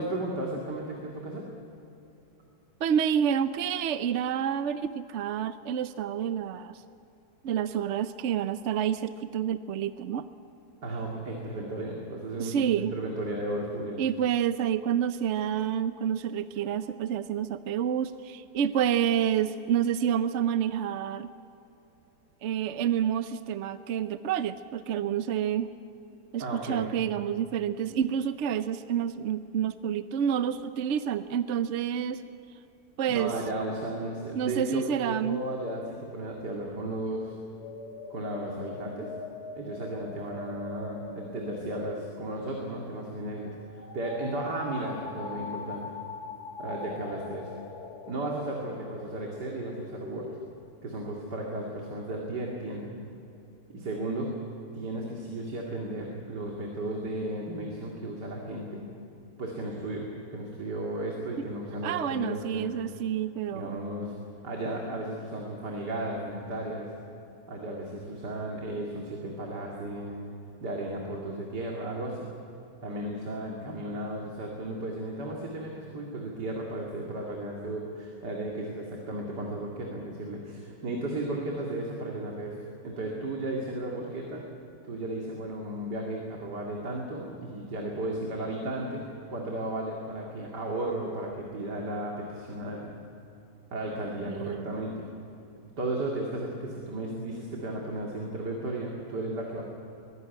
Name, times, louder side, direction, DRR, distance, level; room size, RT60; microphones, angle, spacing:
voice 1, 0.0-1.4 10.8-12.6 12.9-13.9 26.4-27.1 33.1-37.3 38.1-39.1 39.6-45.8 46.6-47.5 48.1-50.3 50.8-52.9 53.7-54.3 54.7-58.8 59.4-60.1 60.3-62.7 63.5-64.1 64.4-66.9 67.5-70.2 70.6-72.3 72.8-82.5 82.8-84.4 84.8-89.0 89.3-92.9 93.7-95.1 95.8-99.6, right 1 dB, 90° right, -1 dB, 2.9 m, -34 dB
voice 2, 2.8-6.8 7.4-10.3 12.4-13.0 14.0-21.3 22.4-25.7 26.3-32.2 33.0-33.3 34.3-35.4 61.8-63.8 94.3-94.7, right 9 dB, 65° right, 12 dB, 0.7 m, -28 dB
sound 1, 37.2-50.5, left 4 dB, 70° left, 1.9 m, -43 dB
22.5 x 16.0 x 9.3 m, 2.9 s
omnidirectional pair, 1.8 m